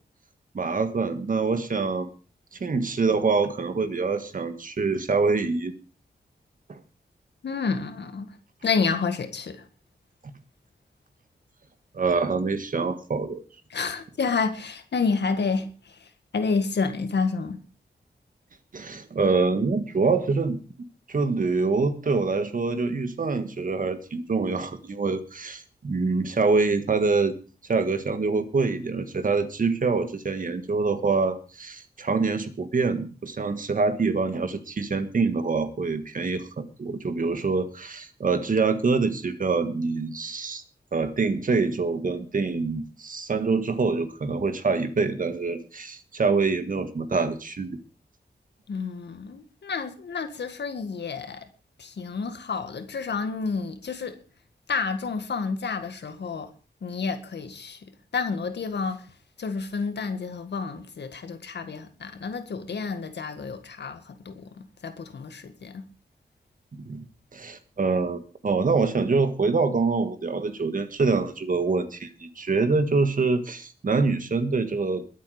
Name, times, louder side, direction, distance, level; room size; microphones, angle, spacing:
voice 1, 0.5-2.1 2.5-5.7 6.7-6.8 10.2-10.3 11.9-13.4 18.7-20.6 21.1-27.3 27.7-40.6 40.9-47.8 66.7-67.1 67.3-75.0, right 4 dB, 50° right, 1.7 m, -25 dB
voice 2, 7.4-8.2 8.6-9.6 13.7-15.7 16.3-17.6 48.7-51.4 51.8-54.2 54.7-56.5 56.8-57.8 58.1-59.0 59.4-64.0 64.2-64.4 64.8-65.8, left 5 dB, 90° left, 1.9 m, -29 dB
22.0 x 8.1 x 5.0 m
wide cardioid pair, 145°, 17 cm